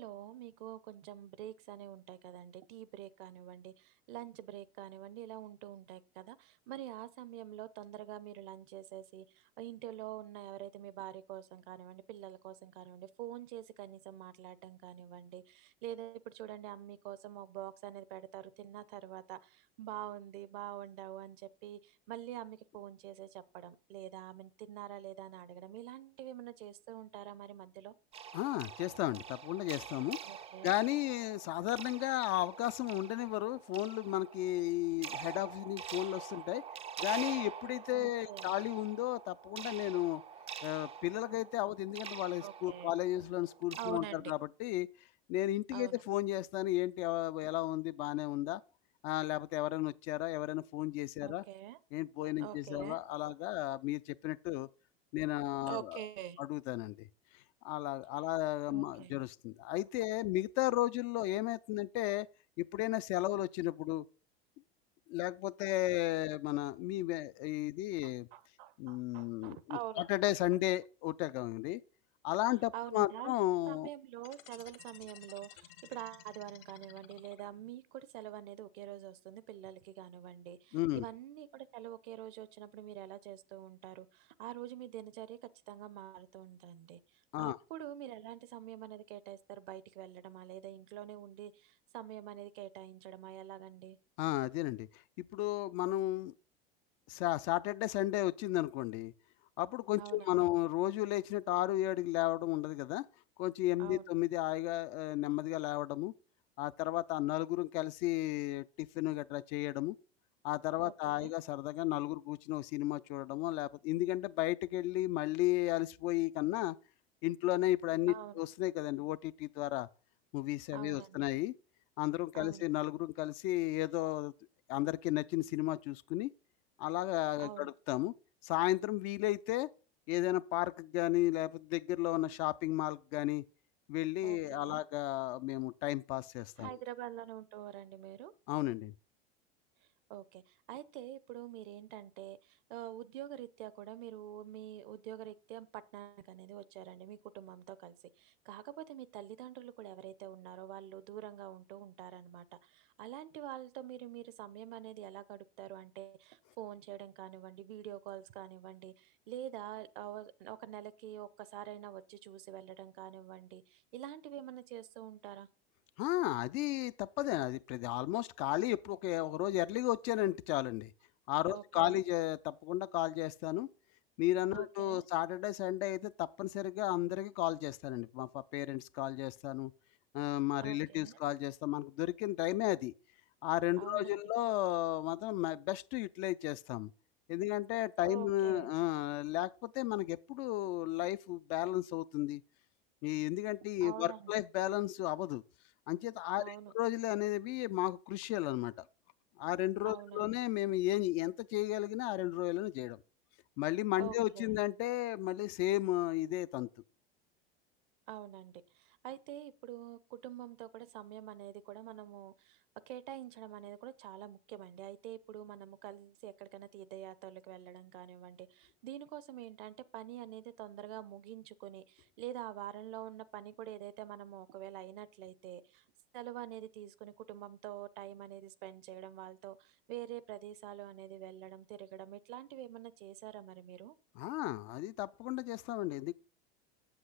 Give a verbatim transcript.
లో మీకు కొంచెం బ్రేక్స్ అనేవి ఉంటాయి కదండీ. టీ బ్రేక్ కానివ్వండి, లంచ్ బ్రేక్ కానివ్వండి, ఇలా ఉంటూ ఉంటాయి కదా! మరి ఆ సమయంలో తొందరగా మీరు లంచ్ చేసేసి, ఇంటిలో ఉన్న ఎవరైతే మీ భార్య కోసం కానివ్వండి, పిల్లల కోసం కానివ్వండి, ఫోను చేసి కనీసం మాట్లాడడం కానివ్వండి, లేదా ఇప్పుడు చూడండి అమ్మ కోసం ఒక బాక్స్ అనేది పెడతారు. తిన్న తర్వాత బావుంది, బావండావు అని చెప్పి మళ్ళీ అమ్మకి ఫోను చేసి చెప్పడం, లేదా ఆమెను తిన్నారా లేదా అని అడగడం, ఇలాంటివేమన్నా చేస్తూ ఉంటారా మరి మధ్యలో? ఆ! చేస్తామండి. తప్పకుండా చేస్తాము. ఓకే. కానీ సాధారణంగా ఆ అవకాశం ఉండనివ్వరు. ఫోన్‌లు మనకి హెడ్ ఆఫీస్ నుంచి ఫోన్‌లొస్తుంటాయి. కానీ ఎప్పుడైతే ఓకే. ఖాళీ ఉందో తప్పకుండా నేను ఆహ్, పిల్లలకైతే అవ్వదు. ఎందుకంటే వాళ్ళ స్కూల్ ఓకే. కాలేజెస్‌లోను, స్కూల్స్‌లో ఉంటారు అవునండి. కాబట్టి, నేను ఇంటికైతే అవును. ఫోన్ చేస్తాను. ఏంటి ఆహ్, ఎలా ఉంది? బానే ఉందా? ఆహ్, లేపోతే ఎవరైనా వచ్చారా? ఎవరైనా ఫోన్ చేశారా? ఓకే. ఏం భోజనం ఓకే. చేశావా? అలాగా మీరు చెప్పినట్టు నేను ఓకే. అడుగుతానండి. అలా అలా మ ఓకే. జరుస్తుంది. అయితే మిగతా రోజుల్లో ఏమైతుందంటే, ఎప్పుడైనా సెలవులొచ్చినప్పుడు, లేకపోతే మన మీ వె ఇది హ్మ్. అవును. సాటర్‌డే, సండే ఒకటే కావండి. అలాంటప్పుడు అవునండి. మాత్రం అలాంటి సమయంలో సెలవుల సమయంలో ఇప్పుడు ఆదివారం కానివ్వండి, లేదా మీకు కూడా సెలవనేది ఒకే రోజు వస్తుంది. పిల్లలకి కానివ్వండి. హ్మ్. ఇవన్నీ కూడా సెలవు ఒకే రోజు వచ్చినప్పుడు మీరెలా చేస్తూ ఉంటారు? ఆ రోజు మీ దినచర్య ఖచ్చితంగా మారుతూ ఉందండి. ఆ! అప్పుడు మీరెలాంటి సమయం అనేది కేటాయిస్తారు? బయటికి వెళ్ళడమా? లేదా ఇంట్లోనే ఉండి సమయం అనేది కేటాయించడమా? ఎలాగండి? ఆ! అదేనండి. ఇప్పుడు మనం సా సాటర్‌డే, సండే వచ్చిందనుకోండి. అప్పుడు కొంచెం మనం అవునండి. రోజు లేచినట్టు ఆరు, 7కి లేవడం ఉండదు గదా! కొంచెం ఎనిమిది, అవును. తొమ్మిది హాయిగా ఆహ్, నెమ్మదిగా లేవడము. ఆ తర్వాత ఆ నలుగురం కలిసి టిఫిన్ గట్రా చేయడము. ఆ తర్వాత ఓకే. హాయిగా సరదాగా నలుగురు కూర్చొని ఒక సినిమా చూడడమో, లేపోతే ఎందుకంటే బయటకెళ్ళి మళ్ళీ అలసిపోయి కన్నా, ఇంట్లోనే ఇప్పుడు అన్నీ అవును. వస్తున్నాయి కదండీ! ఓటీటీ ద్వారా మూవీస్ అవి అవునండి. వస్తున్నాయి. అందరం కలిసి అవును. నలుగురం కలిసి ఏదో అందరికీ నచ్చిన సినిమా చూసుకొని అలాగా అవును. గడుపుతాము. సాయంత్రం వీలైతే ఏదైనా పార్క్‌కి గాని, లేపోతే దగ్గరలో ఉన్న షాపింగ్ మాల్‌కి గాని వెళ్ళి ఓకే. అలాగా మేము టైమ్ పాస్ చేస్తాం. హైదరాబాద్‌లోనే ఉంటూవారండి మీరు? అవునండి. ఓకే. అయితే ఇప్పుడు మీరేంటంటే ఆహ్, ఉద్యోగరీత్యా కూడా మీరు మీ ఉద్యోగరీత్యా పట్టణానికనేది వచ్చారండి మీ కుటుంబంతో కలిసి. కాకపోతే మీ తల్లిదండ్రులు కూడా ఎవరైతే ఉన్నారో వాళ్ళు దూరంగా ఉంటూ ఉంటారనమాట. అలాంటి వాళ్ళతో మీరు మీరు సమయం అనేది ఎలా గడుపుతారు? అంటే ఫోన్ చేయడం కానివ్వండి, వీడియో కాల్స్ కానివ్వండి, లేదా ఆహ్, ఒక నెలకి ఒక్కసారైనా వచ్చి చూసి వెళ్ళడం కానివ్వండి, ఇలాంటివేమన్నా చేస్తూ ఉంటారా? ఆ! అది తప్పదే. అది ప్రతి ఆల్‌మోస్ట్ ఖాళీ ఎప్పుడు ఒక ఒకరోజు ఎర్లీగా వచ్చానంటే చాలండి. ఆ రోజు ఓకే. ఖాళీ చే తప్పకుండా కాల్ చేస్తాను. మీరన్నట్టు ఓకే. సాటర్‌డే, సండే అయితే తప్పనిసరిగా అందరికి కాల్ చేస్తానండి. మా ఫ పేరెంట్స్ కాల్ చేస్తాను. ఆహ్, మా ఓకే. రిలేటివ్స్ కాల్ చేస్తాం. మనకు దొరికిన టైమే అది. ఆ రెండు అవునండి. రోజుల్లో మాత్రం మ బెస్ట్ యుటిలైజ్ చేస్తాం. ఎందుకంటే టైమ్ ఓకే. ఆ! లేకపోతే మనకెప్పుడు లైఫ్ బ్యాలెన్స్ అవుతుంది. ఈ ఎందుకంటే ఈ వర్క్ అవునండి. లైఫ్ బ్యాలెన్స్ అవ్వదు. అంచేత ఆ రెండు అవును. రోజులు అనేవి మాకు క్రుషియల్ అనమాట. ఆ రెండు అవునండి. రోజుల్లోనే మేము ఏం ఎంత చేయగలిగినా ఆ రెండు రోజుల్లోనే చేయడం. మళ్ళీ మండే ఓకే. వచ్చిందంటే మళ్ళీ సేమ్ ఇదే తంతు. అవునండి. అయితే ఇప్పుడు కుటుంబంతో కూడా సమయం అనేది కూడా మనము కేటాయించడం అనేది కూడా చాలా ముఖ్యమండి. అయితే ఇప్పుడు మనము కలిసి ఎక్కడికైనా తీర్థయాత్రలకు వెళ్ళడం కానివ్వండి, దీనికోసం ఏంటంటే పని అనేది తొందరగా ముగించుకొని, లేదా ఆ వారంలో ఉన్న పని కూడా ఏదైతే మనము ఒకవేళ అయినట్లయితే, సెలవు అనేది తీసుకొని కుటుంబంతో టైం అనేది స్పెండ్ చేయడం, వాళ్ళతో వేరే ప్రదేశాలు అనేది వెళ్ళడం, తిరగడం ఇట్లాంటివేమన్నా చేశారా మరి మీరు? ఆ! అది తప్పకుండా చేస్తామండి. ఎందుకు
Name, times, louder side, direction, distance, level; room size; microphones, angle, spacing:
voice 1, 0.0-27.9 30.2-30.7 37.9-38.6 42.4-42.9 43.8-44.3 45.7-46.0 51.2-51.8 52.2-53.3 55.6-56.4 58.2-58.3 58.7-59.2 68.0-70.1 72.7-73.3 73.7-87.0 87.4-94.0 100.0-100.3 103.8-104.1 110.8-111.3 118.1-118.4 120.7-121.3 122.3-122.6 127.4-127.7 134.2-134.8 136.6-138.3 140.1-165.5 171.5-172.0 174.5-175.0 180.6-181.2 183.8-184.2 188.0-188.7 193.8-194.3 196.4-196.7 199.8-200.3 204.0-204.5 208.1-225.8 226.1-233.9, right 13 dB, 55° right, 0.7 m, -46 dB
sound 1, 28.1-43.9, right 8 dB, 20° right, 0.4 m, -46 dB
voice 2, 28.3-30.2 30.6-36.6 37.0-40.2 40.6-44.9 45.3-48.6 49.0-51.4 51.9-54.7 55.1-56.0 56.4-57.0 57.6-62.3 62.6-64.0 65.1-68.3 68.8-71.8 72.2-73.9 80.7-81.0 87.3-87.6 94.2-94.9 95.2-96.3 97.1-99.1 99.6-103.1 103.4-106.1 106.6-110.0 110.4-116.8 117.2-119.9 120.3-121.5 122.0-124.3 124.7-126.3 126.8-128.1 128.4-129.7 130.1-133.4 133.9-136.7 138.5-138.9 166.0-170.9 171.3-173.7 174.2-179.7 180.1-182.9 183.4-186.9 187.3-192.4 193.0-195.4 195.9-198.7 199.4-203.0 203.6-206.7 234.2-236.1, left 16 dB, 40° left, 0.4 m, -34 dB
sound 2, 74.2-77.7, left 13 dB, 65° left, 1.4 m, -55 dB
7.8 x 7.8 x 3.8 m
figure-of-eight pair, 85°, 30 cm